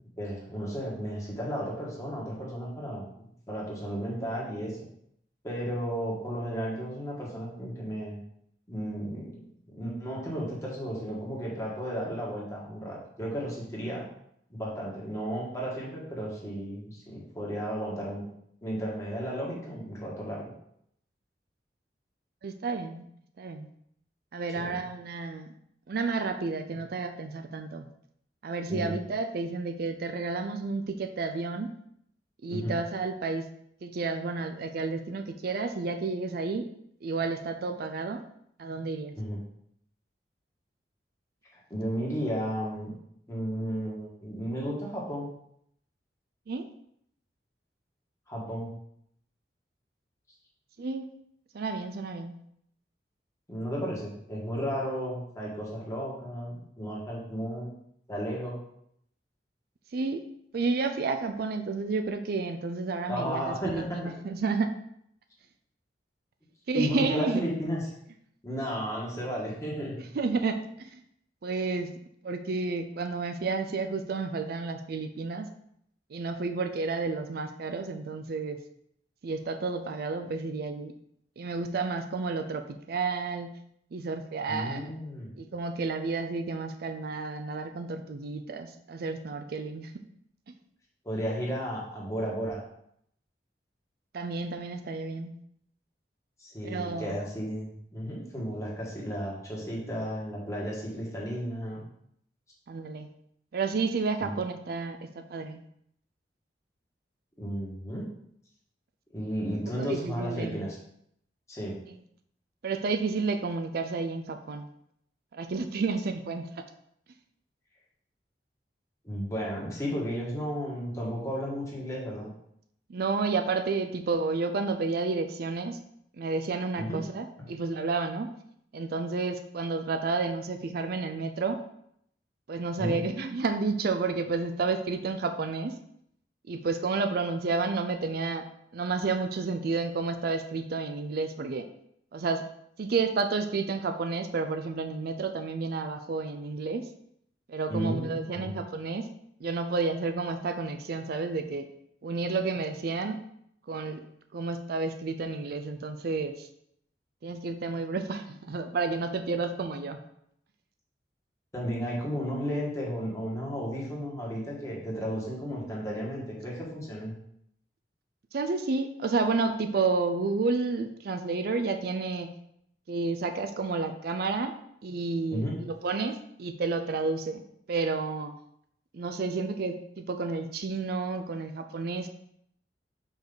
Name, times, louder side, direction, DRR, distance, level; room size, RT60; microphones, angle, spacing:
voice 1, 0.2-4.9 5.4-8.2 8.7-9.5 9.7-14.1 14.5-18.2 18.6-20.5 24.6-24.8 28.7-28.9 32.5-32.8 39.2-39.4 41.5-43.0 43.3-45.3 48.3-48.7 53.5-57.7 58.1-58.6 63.1-64.1 66.7-67.8 68.4-70.0 84.5-85.3 91.1-92.6 96.4-101.8 104.2-104.3 107.4-108.1 109.1-110.8 111.5-111.8 119.0-122.3 126.8-127.0 132.8-133.0 147.7-148.5 161.5-167.1 175.3-175.6, equal, 15° left, -4 dB, 1.7 m, -33 dB
voice 2, 22.4-23.0 23.4-23.7 24.3-25.5 25.9-27.9 28.4-31.7 32.4-33.4 33.8-36.7 37.0-38.2 38.6-39.1 46.5-46.7 50.8-51.1 51.5-52.3 59.9-60.2 60.5-64.7 66.7-67.4 70.1-71.0 71.4-71.9 72.2-75.5 76.1-78.6 79.2-80.9 81.4-83.5 83.9-84.9 85.4-89.9 94.1-95.4 96.6-97.2 102.7-103.1 103.5-105.6 109.8-110.7 111.9-112.0 112.6-114.7 115.3-116.6 122.9-125.8 126.2-128.3 128.7-131.6 132.5-135.8 136.5-138.5 138.7-141.7 142.1-142.4 142.8-146.9 147.5-149.1 149.4-151.7 152.0-153.2 153.7-154.0 154.3-156.5 157.2-160.0 168.3-172.3 172.9-174.5 174.8-177.4 177.7-178.3 178.9-182.1, right 4 dB, 60° right, 7 dB, 0.4 m, -31 dB
5.2 x 4.8 x 3.9 m, 0.71 s
head